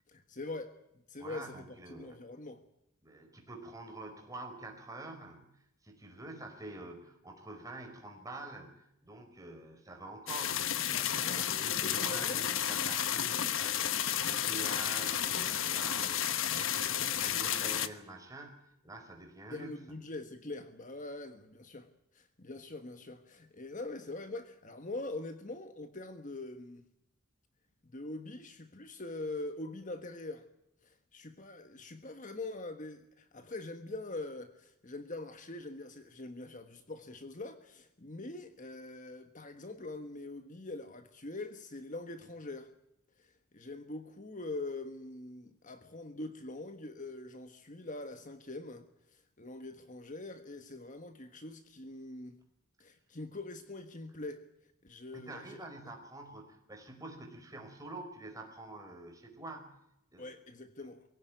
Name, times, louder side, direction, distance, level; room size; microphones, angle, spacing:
voice 1, 0.1-0.7 1.1-2.6 11.2-12.9 19.5-21.9 22.1-26.8 27.8-30.4 30.8-42.7 43.2-52.4 52.8-54.4 54.8-55.7 60.2-61.0, left 2 dB, 35° left, 1.5 m, -43 dB
voice 2, 1.2-2.3 3.0-5.5 5.8-19.7 55.1-59.7 60.1-60.3, right 2 dB, 15° right, 4.7 m, -47 dB
sound 1, 10.3-17.9, left 10 dB, 65° left, 1.2 m, -32 dB
23.5 x 17.0 x 9.3 m
head